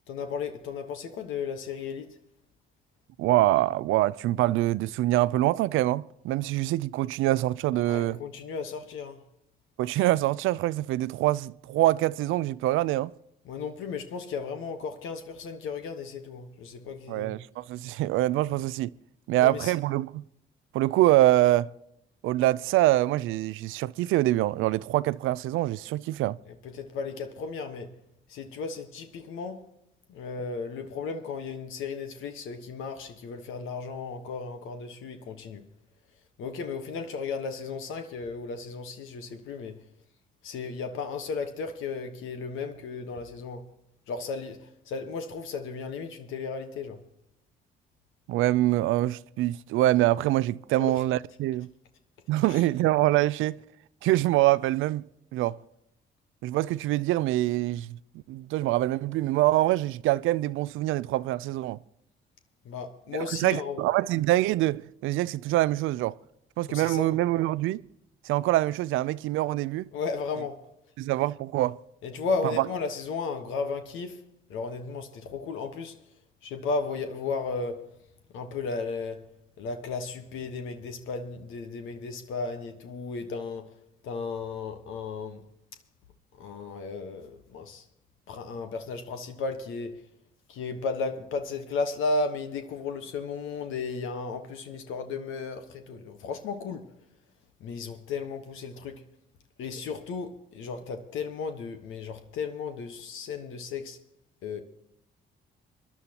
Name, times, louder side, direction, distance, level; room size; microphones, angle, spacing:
voice 1, 0.1-2.2 7.8-9.2 13.5-17.3 19.3-19.7 26.6-27.9 28.3-29.6 30.1-35.7 36.4-39.8 40.4-43.6 44.1-47.0 50.8-51.0 52.4-52.6 62.6-63.8 66.7-67.1 69.9-70.7 72.0-76.0 76.4-77.9 78.3-79.3 79.6-83.7 84.0-85.4 86.4-87.8 88.3-90.0 90.5-97.0 97.6-99.0 99.6-104.0 104.4-104.6, left 4 dB, 85° left, 1.3 m, -34 dB
voice 2, 3.2-8.2 9.8-13.1 17.1-18.9 19.3-20.3 20.7-21.7 22.2-26.4 48.3-51.7 52.3-53.6 54.0-55.1 55.3-55.6 56.4-58.0 58.3-61.8 63.2-66.2 66.6-67.8 68.2-69.9 71.0-71.8 72.4-72.7, right 16 dB, 90° right, 0.4 m, -25 dB
25.0 x 11.0 x 2.9 m
cardioid pair, 90°, 20 cm